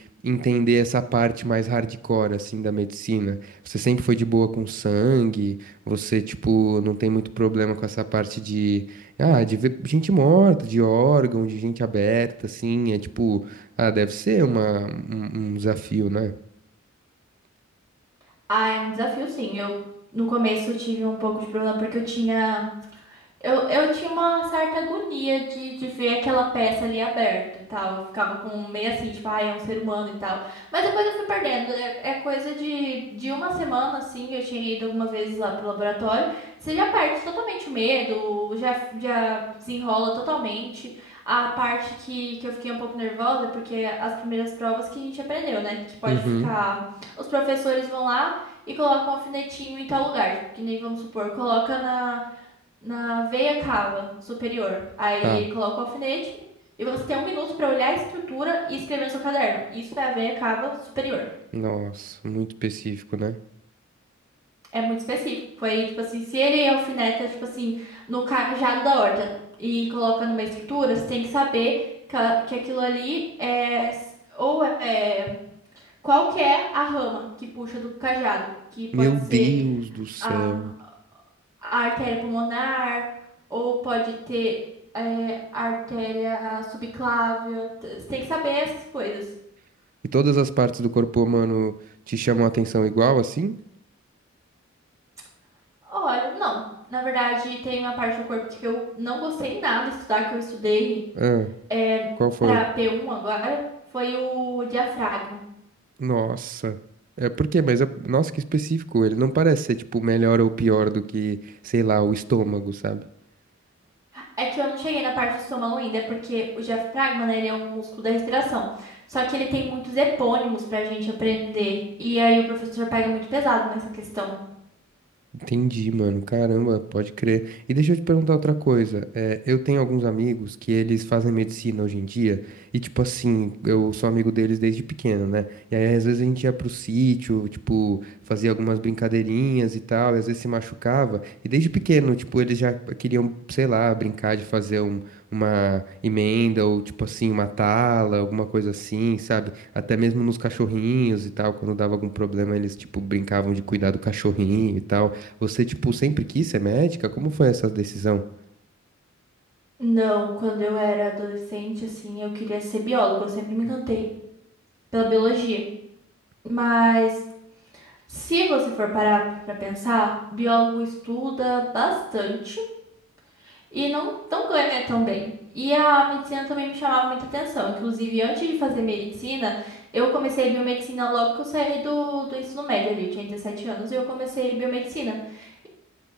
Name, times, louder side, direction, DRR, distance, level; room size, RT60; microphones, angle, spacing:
voice 1, 0.2-3.4 3.7-16.3 46.1-46.5 55.2-55.4 61.5-63.4 78.9-80.7 90.1-91.7 92.1-93.5 101.2-101.5 102.2-102.6 106.0-106.8 107.2-111.4 111.6-113.0 125.4-132.4 133.0-135.4 135.7-145.0 145.3-158.2, right 4 dB, 45° right, 15 dB, 0.4 m, -22 dB
voice 2, 18.5-19.8 20.1-22.7 23.1-52.3 52.8-56.3 56.8-61.3 64.7-74.0 74.3-75.4 76.0-77.3 77.5-79.5 80.2-80.7 81.6-83.1 83.5-84.6 84.9-89.3 95.8-101.1 101.7-102.1 102.4-103.7 103.9-105.4 114.1-124.4 159.8-164.1 164.9-165.7 166.4-167.2 168.1-172.7 173.5-185.7, right 1 dB, 15° right, -4 dB, 1.8 m, -25 dB
10.5 x 4.6 x 5.3 m, 0.76 s
head